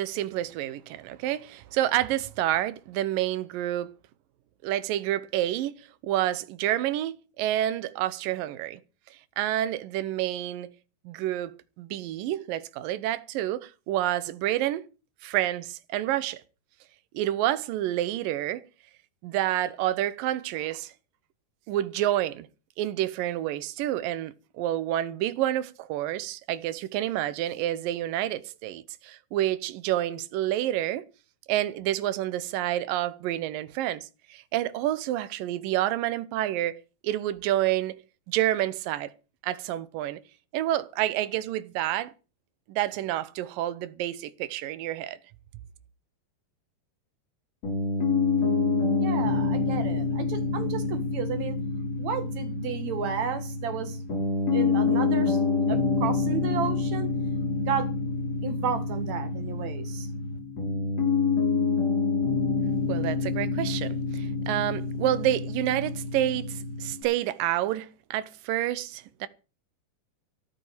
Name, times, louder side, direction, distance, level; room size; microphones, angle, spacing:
voice 1, 0.0-3.9 4.6-8.8 9.1-10.7 11.1-14.8 15.2-16.4 17.1-18.6 19.2-20.9 21.7-22.5 22.8-31.0 31.5-36.8 37.0-38.0 38.3-39.1 39.4-40.2 40.5-42.1 42.7-45.2 62.9-69.3, right 13 dB, 75° right, 2.6 m, -29 dB
Piano, 47.6-67.0, left 4 dB, 45° left, 7.6 m, -27 dB
voice 2, 49.0-51.6 52.0-54.0 54.5-55.4 55.7-57.1 57.6-57.9 58.4-60.1, right 7 dB, 55° right, 3.1 m, -32 dB
14.0 x 7.7 x 8.8 m
omnidirectional pair, 4.1 m